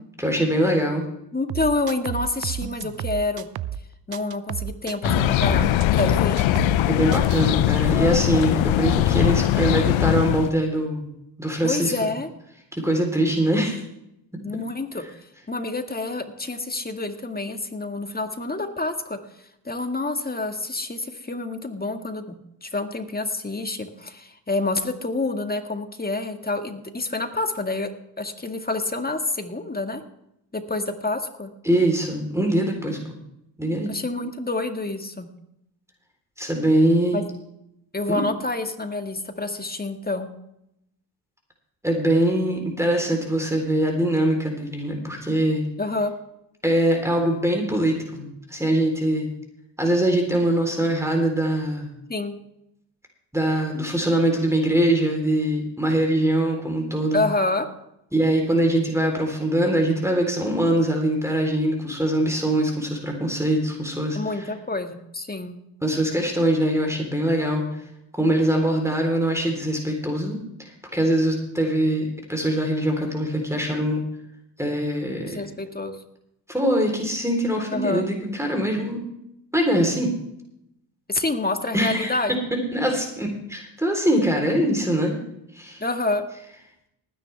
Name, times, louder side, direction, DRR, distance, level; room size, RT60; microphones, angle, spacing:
voice 1, 0.2-1.1 6.9-11.1 11.4-11.9 12.7-13.8 31.6-33.0 33.6-33.9 36.4-37.2 38.1-38.2 41.8-45.6 46.6-49.3 49.8-51.9 53.3-57.2 58.1-64.2 65.8-67.8 68.1-74.0 74.6-75.4 76.5-79.1 79.5-80.1 81.7-82.1 82.7-85.2 85.5-85.8, right 1 dB, 5° right, 2 dB, 3.8 m, -23 dB
voice 2, 1.3-3.5 4.1-6.4 11.6-12.3 14.4-15.0 15.5-19.2 19.7-22.4 22.6-27.9 28.2-30.0 30.5-31.5 33.9-35.3 37.1-37.2 37.9-40.3 45.8-46.1 52.1-52.4 57.1-57.7 64.2-65.6 75.2-76.0 77.7-78.1 81.1-82.4 85.8-86.3, left 2 dB, 20° left, 6 dB, 1.8 m, -27 dB
sound 1, 1.5-3.8 4.1-6.8 7.1-7.5, right 11 dB, 50° right, 0.7 m, -32 dB
sound 2, 5.0-10.5, left 13 dB, 75° left, 0.7 m, -21 dB
19.0 x 10.0 x 3.5 m, 0.79 s
supercardioid pair, 60°, 47 cm